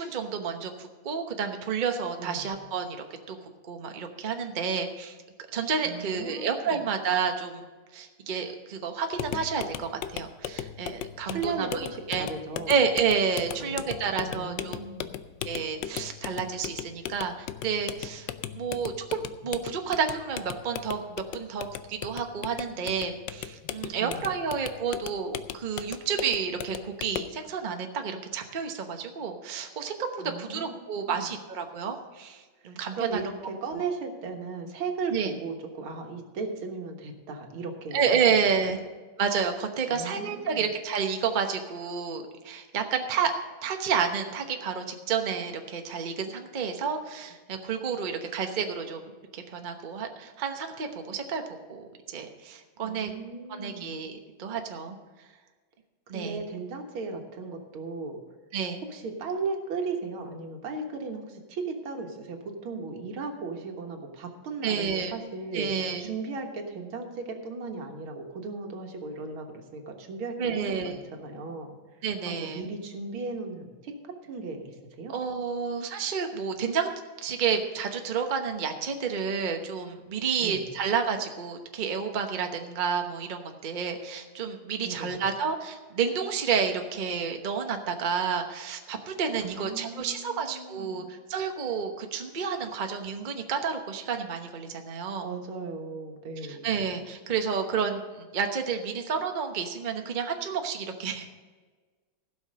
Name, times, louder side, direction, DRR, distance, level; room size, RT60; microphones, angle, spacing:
voice 1, 0.0-3.4 3.7-5.2 5.5-7.6 7.9-12.3 12.7-14.8 15.4-18.3 18.5-30.0 30.2-33.2 35.1-35.3 37.9-38.8 39.2-43.3 43.6-51.4 51.7-53.1 53.5-55.0 56.1-56.4 58.5-58.8 64.6-65.2 65.5-66.1 70.4-71.0 72.0-72.6 75.1-76.9 77.2-95.3 96.5-101.4, right 6 dB, 35° right, 5 dB, 0.8 m, -30 dB
voice 2, 2.2-2.6 5.8-6.9 11.2-12.8 13.6-15.1 24.0-24.4 30.2-31.3 33.0-38.0 39.9-40.7 52.8-53.9 56.1-58.2 58.9-71.8 72.3-73.9 74.2-75.2 80.4-80.7 84.8-85.2 89.4-91.1 95.2-96.7, right 4 dB, 90° right, 3 dB, 2.2 m, -36 dB
sound 1, 9.1-27.4, left 11 dB, 70° left, 1.1 m, -38 dB
16.0 x 6.3 x 6.3 m, 1.4 s
omnidirectional pair, 2.2 m